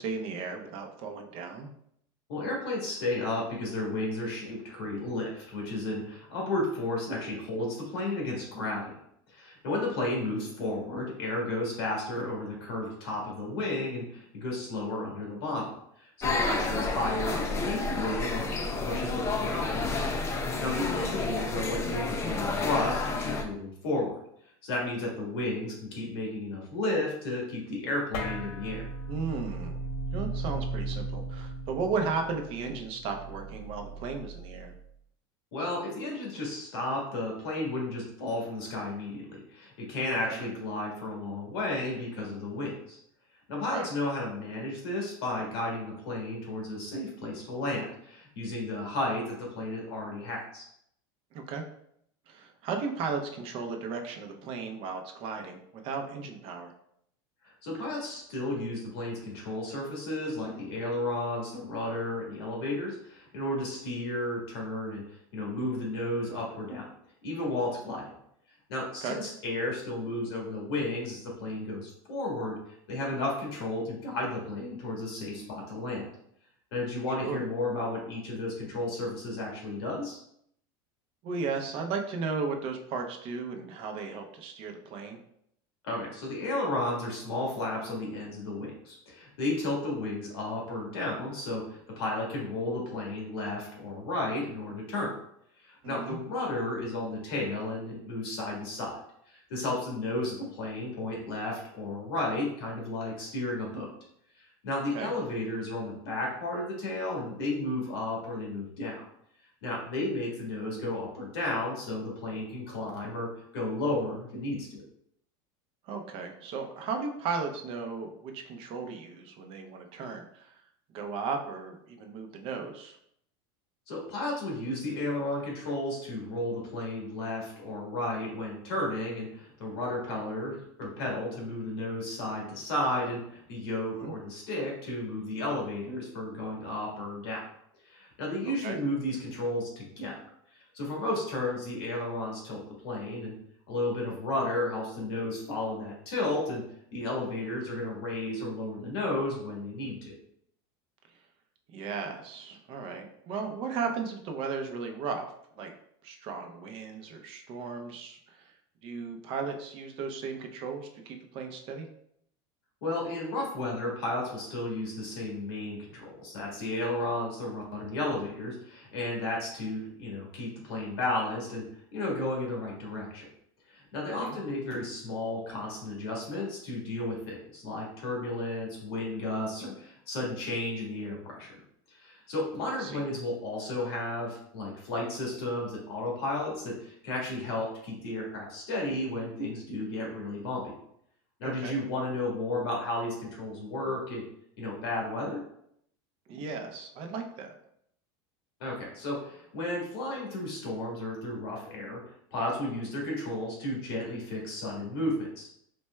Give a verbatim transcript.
stay in the air without falling down? Well, airplanes stay up because their wings are shaped to create lift, which is an upward force that actually holds the plane against gravity. Now, when the plane moves forward, air goes faster over the curved top of the wing and it goes slower under the bottom. So the pressure is higher underneath the wing, which pushes the plane upward. Now, these tools are what maintain the thrust to keep moving forward. So that means that the wings can keep making enough lift to keep the airplane in the air. Hmm. You know, it sounds pretty simple. But what would happen if the engine stopped working while the plane was in the air? Well, if the engines just stopped, the plane wouldn't just fall from the sky immediately. It can Okay. actually glide for a long way because of the wings. Now, Right. pilots know how to manage this by guiding the plane towards a safe place to land, using the height that the plane already has. Okay. How do pilots control the direction of the plane while it's gliding without engine power? So, pilots still use the plane's control surfaces like the ailerons, the rudder, and the elevators in order to steer, turn, and you know move the nose up or down, even while it's gliding. Now, Okay. since air still moves over the wings as the plane goes forward, they have enough control to guide the plane towards a safe spot to land. Now, did you want to hear Sure. more about what each of those control surfaces actually does? Well, yes, I'd like to know what those parts do and how they help to steer the plane. Okay, so the ailerons are small flaps on the ends of the wings. They tilt the wings up or down so the pilot can roll the plane left or right in order to turn. Now, the Mm-hmm. rudder is on the tail and it moves side to side. This helps the nose of the plane point left or right, kind of like steering a boat. Now, the Okay. elevators are on the back part of the tail and they move up or they move down. Now, they make the nose go up or down so the plane can climb or go lower if it needs to. Okay. So, how do pilots know which control to use when they want to turn, go up, or even move the nose? So pilots would use the aileron controls to roll the plane left or right when turning, and the rudder pedal or pedal to move the nose side to side, and the yoke Hmm. or the stick to move the elevators for going up or down. Now they usually Okay. move these controls together. So for most turns, the ailerons tilt the plane, and a little bit of rudder helps the nose follow that tilt, and the elevators are going to raise or lower the nose when they need to. Yes. All right. Well, what happens if the weather is really rough, like strong winds or storms? Do pilots use those same controls to keep the plane steady? Well, in rough weather, pilots will still use the same main controls. That's the ailerons, the rudder, and the elevators, and that's to, you know, keep the plane balanced and, you know, going in the right direction. Now, they Hmm. often make very small, constant adjustments to deal with things like turbulence, wind gusts, or sudden change in the air pressure. So, I modern see. planes will also have like flight systems and autopilots that can actually help to keep the aircraft steady when things do get really bumpy. Now, did Okay. you want to know more about how these controls work in, you know, bad weather? Yes, I like that. Okay, so when flying through storms or through rough air, pilots will use their controls to gently fix sudden movements.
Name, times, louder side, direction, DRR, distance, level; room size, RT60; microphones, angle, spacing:
voice 1, 0.0-1.7 16.4-16.6 29.1-29.8 30.1-34.7 40.3-40.4 43.7-43.9 51.3-51.6 52.3-56.7 69.0-69.2 77.2-77.4 81.2-85.2 95.8-96.2 104.9-105.1 115.8-120.5 120.9-123.0 134.0-134.1 138.6-138.8 151.7-155.7 156.0-158.5 158.8-161.9 174.1-174.4 182.8-183.0 191.4-191.7 196.3-197.5, right 5 dB, 50° right, 4 dB, 0.6 m, -35 dB
voice 2, 2.3-8.9 9.3-15.7 16.0-20.1 20.6-24.2 24.6-28.8 35.5-43.0 43.5-50.7 57.4-65.0 65.3-66.8 67.2-68.0 68.7-72.6 72.9-76.0 76.7-80.2 85.8-95.1 95.6-99.0 99.3-103.9 104.4-109.0 109.6-113.3 113.5-114.8 123.9-137.4 137.8-140.2 140.5-143.3 143.7-146.6 146.9-150.1 162.8-171.6 171.9-173.2 173.7-181.5 181.9-190.7 191.4-194.2 194.6-195.4 198.6-202.0 202.3-205.5, left 2 dB, 85° left, -2 dB, 1.5 m, -33 dB
sound 1, 16.2-23.4, left 3 dB, 20° left, 0.4 m, -30 dB
sound 2, 28.1-34.9, right 2 dB, 60° left, 0.7 m, -37 dB
4.2 x 3.2 x 2.2 m, 0.70 s
supercardioid pair, 135°, 13 cm